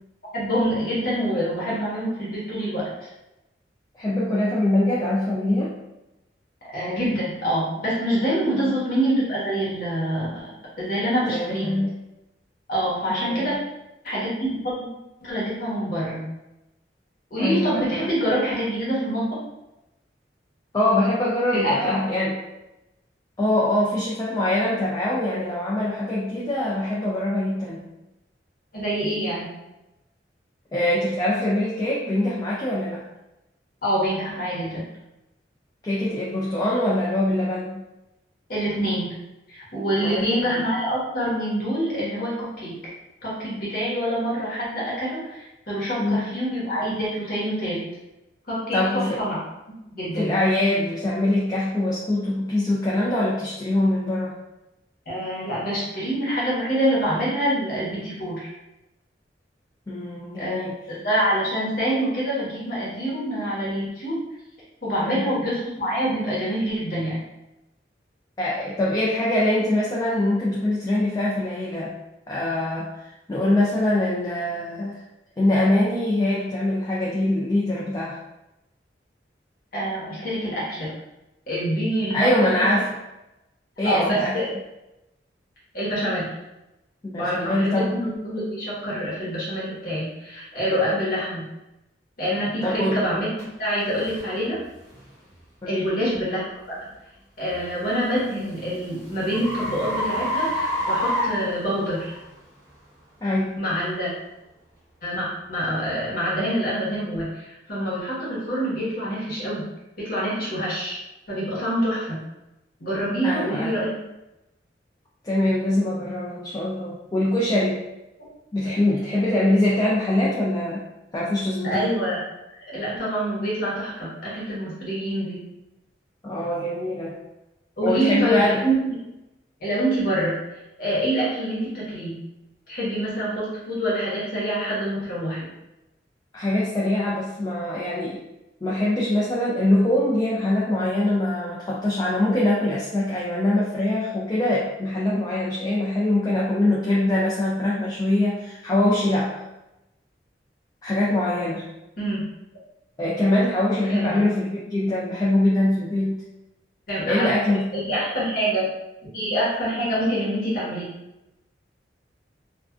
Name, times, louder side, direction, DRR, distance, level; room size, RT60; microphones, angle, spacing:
voice 1, 0.3-3.1 6.7-10.4 10.8-11.8 12.7-13.6 14.0-14.7 15.2-16.3 17.3-19.4 21.5-22.0 28.7-29.5 33.8-34.8 38.5-39.1 39.5-42.9 43.2-47.8 48.5-49.4 49.9-50.3 55.1-58.5 60.4-64.2 64.8-67.2 79.7-80.9 81.5-82.7 83.8-84.4 85.7-86.3 87.1-91.4 92.2-93.3 93.6-94.6 95.7-96.7 97.4-102.1 103.6-104.1 105.0-109.6 110.0-111.0 111.3-112.2 112.8-113.9 121.6-122.2 122.7-125.4 127.8-128.9 129.6-130.4 130.8-132.2 132.7-135.5 152.0-152.3 153.9-154.2 156.9-157.3 157.7-158.7 159.1-160.9, equal, 55° left, -7 dB, 1.0 m, -26 dB
voice 2, 3.9-5.8 8.5-8.7 11.3-12.0 13.1-13.6 17.4-18.1 20.7-22.4 23.4-27.9 30.7-33.0 35.8-37.8 40.0-40.6 46.0-46.2 48.7-49.2 50.1-54.4 59.9-60.7 65.0-65.3 68.4-72.0 72.3-75.0 75.4-78.2 82.1-82.9 83.8-84.3 87.0-88.0 92.6-93.0 95.6-95.9 103.2-103.6 113.2-113.8 115.2-117.8 118.5-120.9 121.1-121.9 126.2-127.2 127.8-128.6 136.3-138.2 138.6-149.3 150.8-151.7 153.0-156.2 157.1-157.7, left 1 dB, 20° left, -6 dB, 0.3 m, -23 dB
sound 1, 93.4-93.5 94.1-94.3 94.9-95.1 97.7-102.2, equal, 25° right, 0.8 m, -28 dB
2.3 x 2.3 x 2.3 m, 0.94 s
head